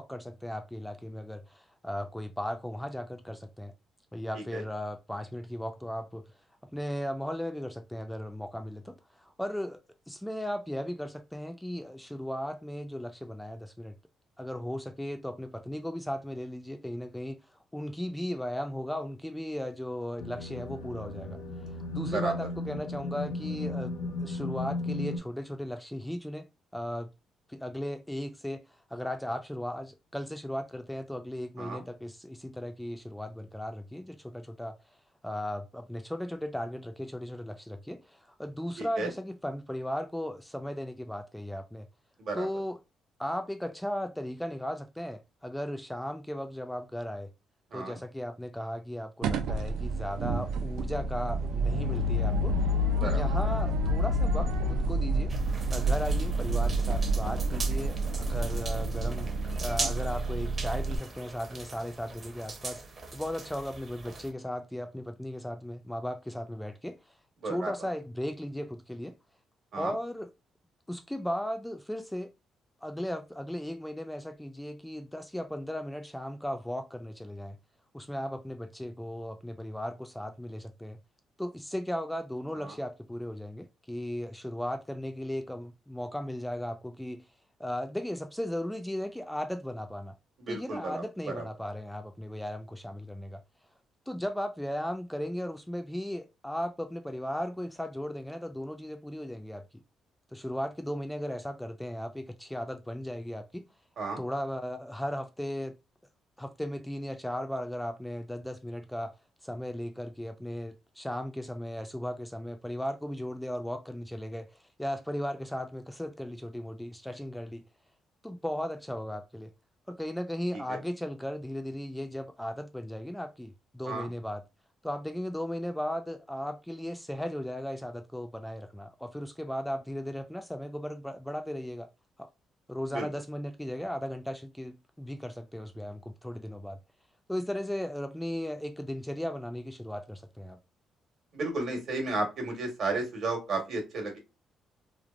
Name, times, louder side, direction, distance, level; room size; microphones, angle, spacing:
voice 1, 0.0-3.7 4.1-6.2 6.7-9.8 10.1-13.9 14.4-17.4 17.7-21.4 21.9-23.9 24.2-26.5 26.7-27.1 27.5-28.6 28.9-34.8 35.2-41.9 42.3-42.8 43.2-47.3 47.7-52.5 53.0-55.3 55.7-62.8 63.1-67.2 67.4-69.2 69.8-70.3 70.9-72.3 72.8-77.6 77.9-81.0 81.4-87.2 87.6-90.2 90.5-93.4 94.1-99.7 100.3-103.7 104.2-105.7 106.4-109.1 109.4-117.6 118.2-119.5 119.9-124.4 124.8-131.9 132.2-132.3 132.7-136.8 137.3-140.6, equal, 5° left, 0.3 m, -36 dB
sound 1, 20.2-25.2, left 2 dB, 80° left, 0.7 m, -35 dB
voice 2, 38.8-39.1 42.2-42.5 47.7-48.0 52.9-53.2 67.4-67.7 69.7-69.9 90.4-91.0 91.4-91.5 104.0-104.2 120.7-120.8 123.8-124.1 132.9-133.1 141.3-144.2, right 3 dB, 65° right, 1.3 m, -33 dB
sound 2, 49.2-61.0, right 1 dB, 85° right, 0.3 m, -29 dB
sound 3, 55.3-64.3, right 3 dB, 40° right, 0.7 m, -41 dB
3.2 x 2.1 x 2.4 m
cardioid pair, 90°, 0 cm